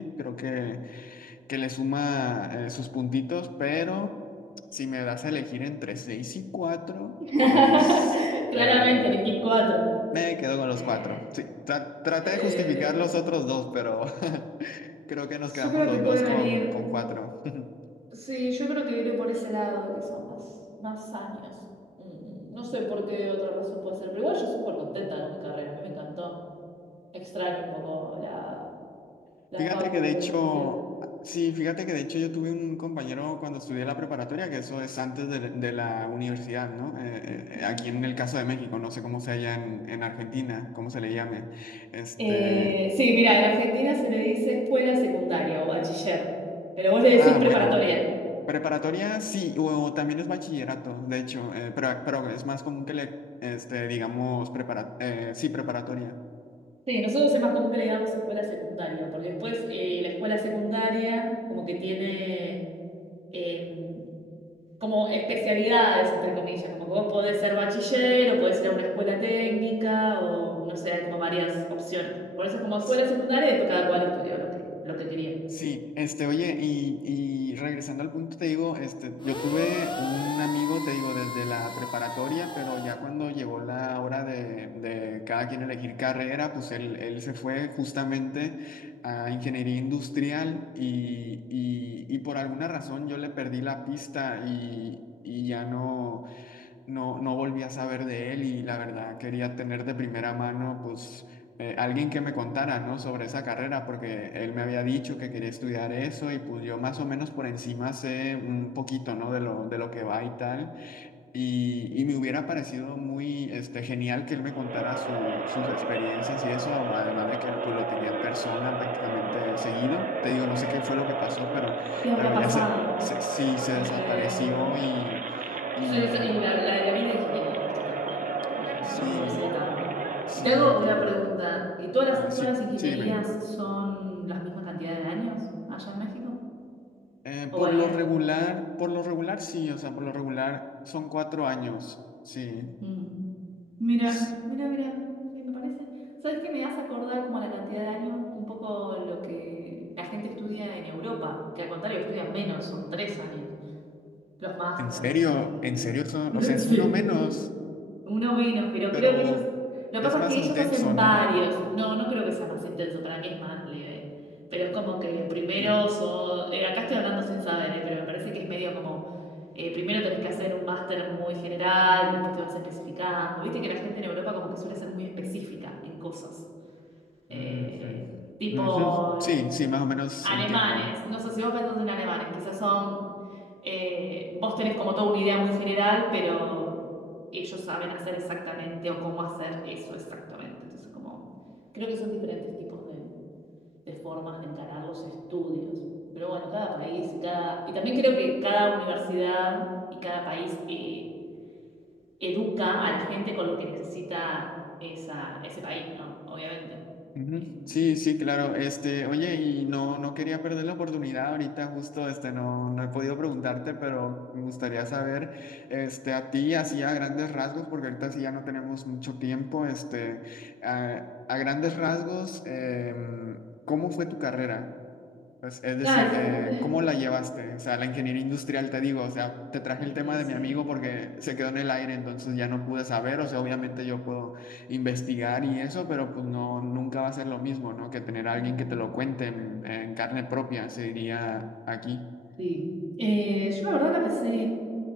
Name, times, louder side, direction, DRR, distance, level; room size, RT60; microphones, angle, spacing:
voice 1, 0.0-4.1 4.7-7.2 7.5-8.0 8.5-9.2 10.1-17.7 29.6-42.8 47.1-47.8 48.5-53.1 53.4-56.2 72.9-73.0 75.5-122.7 123.0-126.4 128.8-129.6 130.3-131.3 132.1-133.2 137.2-142.0 142.3-142.8 144.1-144.3 154.8-157.5 158.9-159.4 160.0-161.2 165.6-165.8 177.3-180.9 207.1-223.4 223.7-224.7 225.4-242.1, left 6 dB, 70° left, 12 dB, 0.4 m, -31 dB
voice 2, 7.3-9.8 10.7-10.9 12.2-12.8 15.5-16.7 18.2-20.4 20.8-21.5 22.0-26.3 27.3-28.6 29.5-30.2 30.5-30.7 37.5-37.8 42.2-46.2 46.8-48.0 56.9-62.6 63.3-64.0 64.8-71.5 71.9-72.1 72.4-74.5 74.8-75.3 122.0-122.8 123.7-124.5 125.8-128.3 128.6-129.9 130.3-135.4 135.7-136.3 137.5-137.9 142.8-143.1 143.8-144.2 144.5-145.0 145.3-145.9 146.2-153.4 154.4-155.1 156.3-156.9 157.3-157.4 158.1-159.4 159.9-164.0 164.5-169.0 169.5-172.5 173.0-175.1 175.3-176.2 177.3-178.0 178.4-179.3 180.2-183.0 183.6-186.8 187.3-188.2 188.4-190.0 190.4-190.5 190.9-191.2 191.7-192.4 192.7-193.1 193.9-194.9 195.3-195.7 196.1-199.6 200.0-201.0 202.2-204.4 204.8-206.7 225.8-226.1 226.4-226.6 230.0-230.1 238.4-238.5 242.4-242.6 243.0-244.4, equal, 45° right, -4 dB, 2.7 m, -27 dB
sound 1, 79.2-82.9, left 2 dB, 30° left, 0.8 m, -35 dB
Crowd, 114.4-130.7, right 4 dB, 65° right, 0.7 m, -31 dB
18.0 x 8.5 x 2.8 m, 2.5 s
cardioid pair, 65°, 15 cm